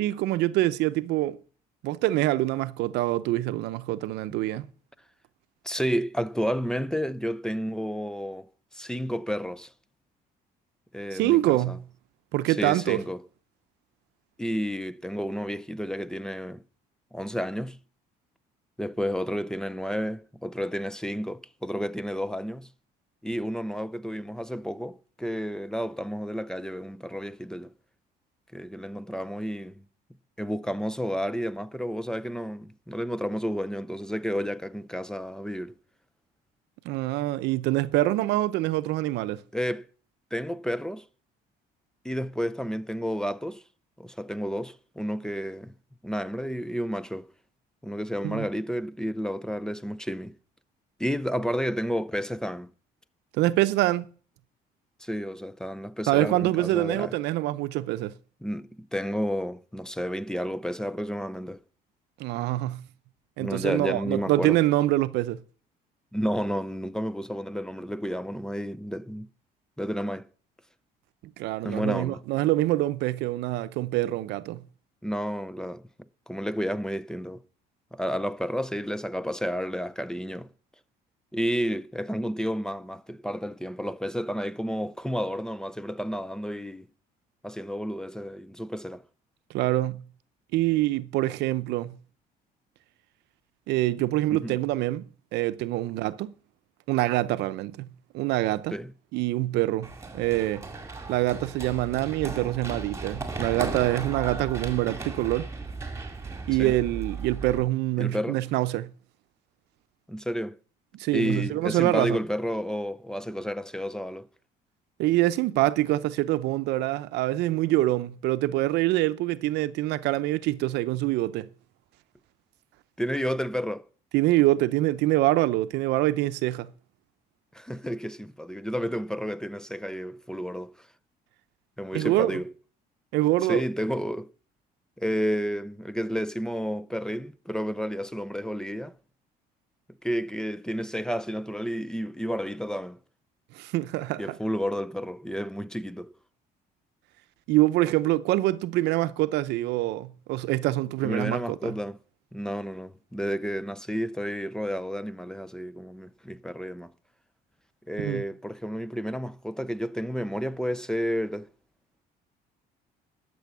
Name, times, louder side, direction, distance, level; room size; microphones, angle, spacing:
voice 1, 0.0-1.4 1.8-4.7 11.1-11.8 12.3-13.0 36.8-39.4 48.2-48.5 53.3-54.1 56.1-58.1 62.2-62.9 63.4-65.4 71.4-74.6 89.5-90.1 90.5-92.0 93.7-96.3 96.9-97.9 98.1-98.8 99.1-99.9 100.1-100.6 101.1-105.5 106.5-108.9 110.9-112.2 115.0-121.5 124.1-126.7 131.9-132.4 133.1-133.6 143.5-144.4 147.5-151.7 158.0-158.2, right 16 dB, 85° right, 0.7 m, -25 dB
voice 2, 5.6-8.5 8.7-9.7 10.9-11.8 12.5-13.2 14.4-16.6 17.1-17.8 18.8-22.7 23.2-27.7 28.5-29.7 30.4-35.7 39.5-39.9 40.3-41.0 42.0-43.6 44.0-45.7 46.0-47.3 47.8-50.3 51.0-52.7 55.0-57.1 58.4-61.6 63.4-64.6 66.1-69.3 69.8-70.3 71.6-72.2 75.0-75.8 76.3-77.4 77.9-80.5 81.3-86.9 87.4-89.0 94.3-94.6 98.7-98.9 106.6-106.7 108.0-108.4 110.1-110.6 111.1-114.3 123.0-123.8 127.5-130.7 131.8-132.5 133.5-134.3 135.0-138.9 140.0-143.0 144.2-146.1 151.0-152.0 152.3-156.9 157.9-161.5, equal, 5° left, 0.5 m, -31 dB
Run, 99.8-107.6, right 4 dB, 15° right, 2.1 m, -36 dB
12.0 x 7.0 x 8.1 m
cardioid pair, 110°, 17 cm